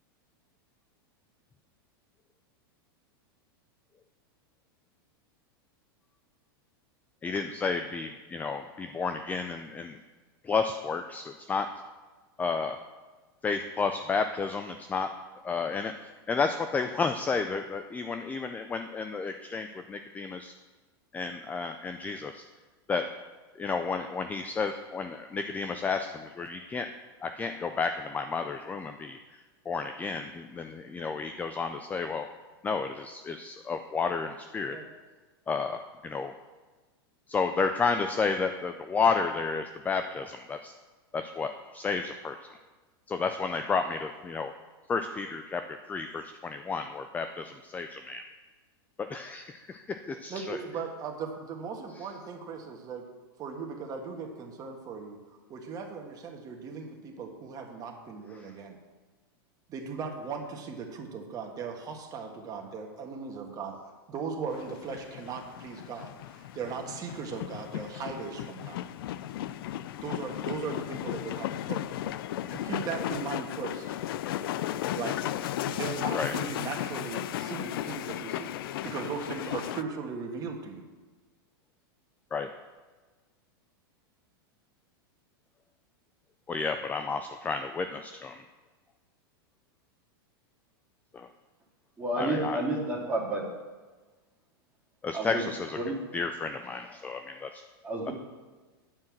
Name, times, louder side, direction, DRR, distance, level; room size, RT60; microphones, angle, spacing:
voice 1, 7.2-10.0 10.4-11.7 12.4-12.8 13.4-15.1 15.4-15.9 16.3-20.5 21.1-22.4 22.9-23.0 23.6-26.9 27.2-29.2 29.7-32.3 32.6-34.8 35.5-36.3 37.3-40.7 41.1-42.6 43.1-44.5 44.9-45.6 45.9-48.2 49.1-50.6 76.1-76.3 82.3-82.5 86.5-88.4 91.1-91.3 92.2-92.6 95.0-95.8 96.1-97.6 98.1-98.2, left 5 dB, 15° left, 8 dB, 0.4 m, -31 dB
voice 2, 50.3-53.0 53.4-55.2 55.5-58.8 59.7-63.8 64.1-68.8 70.0-71.8 72.5-74.0 74.9-75.2 75.7-78.5 78.8-80.9, right 5 dB, 30° right, 2 dB, 1.6 m, -38 dB
sound 1, 64.5-79.8, left 12 dB, 70° left, 0.4 m, -35 dB
voice 3, 92.0-93.4 95.1-95.4 95.7-96.0 97.8-98.1, right 2 dB, 10° right, -4 dB, 2.8 m, -30 dB
9.0 x 5.6 x 7.6 m, 1.3 s
supercardioid pair, 130°, 12 cm